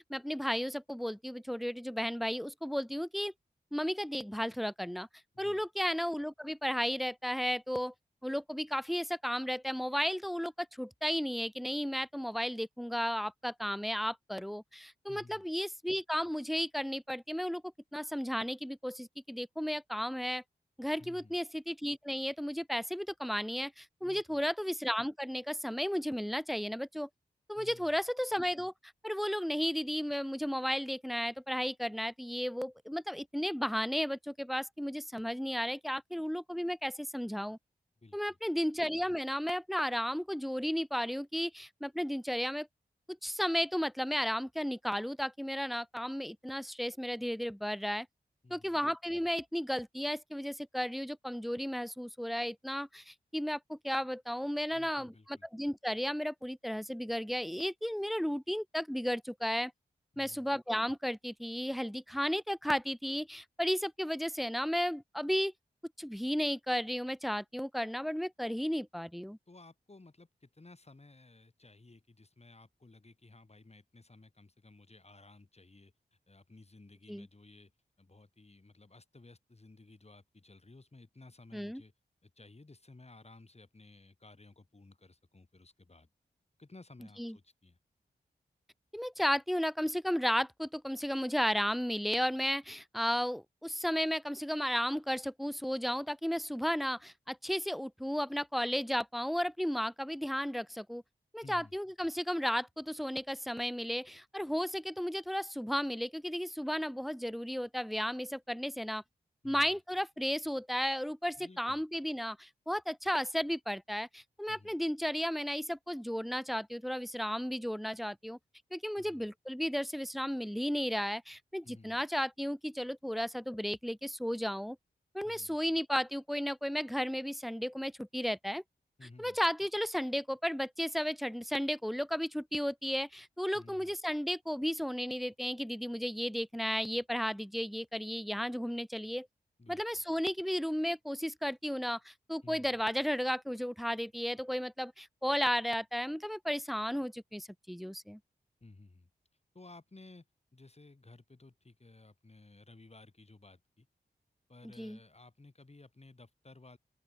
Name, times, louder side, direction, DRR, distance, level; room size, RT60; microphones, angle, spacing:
voice 1, 0.1-3.3 3.7-5.1 5.4-7.9 8.2-17.6 17.9-20.4 20.8-27.1 27.5-28.7 29.0-37.6 38.1-42.7 43.1-48.1 48.5-59.7 60.2-65.5 66.0-69.4 77.1-77.3 81.5-81.8 87.2-87.4 88.9-101.0 101.3-109.0 109.4-118.4 118.7-124.8 125.1-128.6 129.2-139.3 139.7-148.2 154.6-155.0, equal, ahead, 0.4 m, -34 dB
voice 2, 5.3-5.6 15.1-15.5 21.0-21.4 24.0-24.4 27.6-28.0 38.0-38.4 48.4-48.8 54.7-55.5 60.1-60.5 69.5-77.7 78.0-81.9 82.2-86.1 86.6-87.8 101.4-101.7 109.4-109.7 111.4-111.8 114.5-114.7 119.0-119.3 121.6-122.0 125.2-125.6 129.0-129.4 133.5-133.9 139.6-140.0 142.4-142.7 148.6-149.1 149.5-150.3 150.5-153.9 154.5-156.8, left 2 dB, 35° left, 7.8 m, -56 dB
open air
cardioid pair, 45°, 17 cm